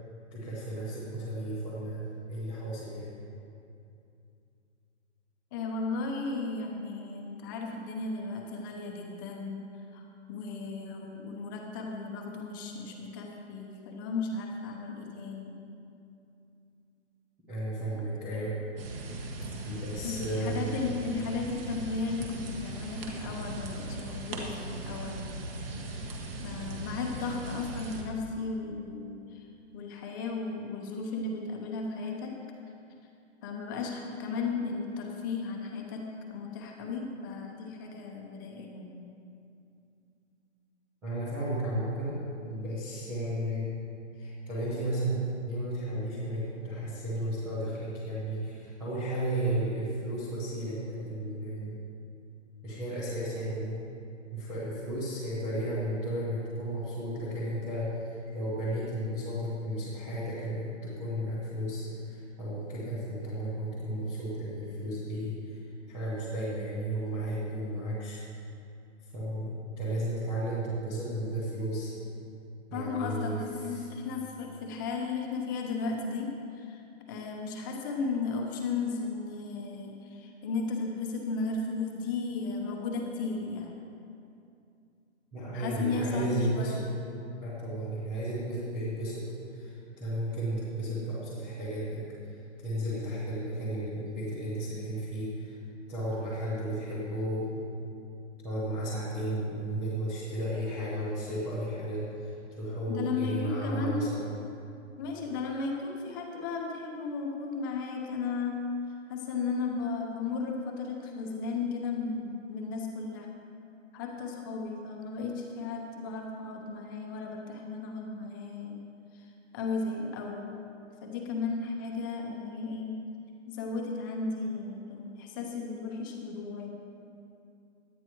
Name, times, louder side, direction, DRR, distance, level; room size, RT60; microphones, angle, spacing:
voice 1, 0.3-3.1 17.5-18.6 19.6-20.7 41.0-43.7 44.1-51.8 52.6-53.8 54.3-65.6 65.9-68.2 69.0-71.9 72.7-73.4 73.7-73.8 85.3-86.8 87.4-89.2 89.5-92.0 92.6-95.6 95.9-97.5 98.4-104.3, right 1 dB, 5° right, -11 dB, 0.5 m, -33 dB
voice 2, 5.5-9.6 9.9-15.5 20.0-25.3 26.4-29.5 29.7-32.4 33.4-39.1 72.7-76.8 77.1-83.8 85.5-86.9 102.9-104.0 105.0-108.6 109.1-113.3 113.9-118.8 119.1-120.5 121.0-123.0 123.5-126.7, left 4 dB, 15° left, 1 dB, 0.9 m, -35 dB
sound 1, 18.8-28.0, right 2 dB, 50° right, 1.9 m, -39 dB
17.0 x 11.0 x 3.1 m, 2.6 s
hypercardioid pair, 165°, 37 cm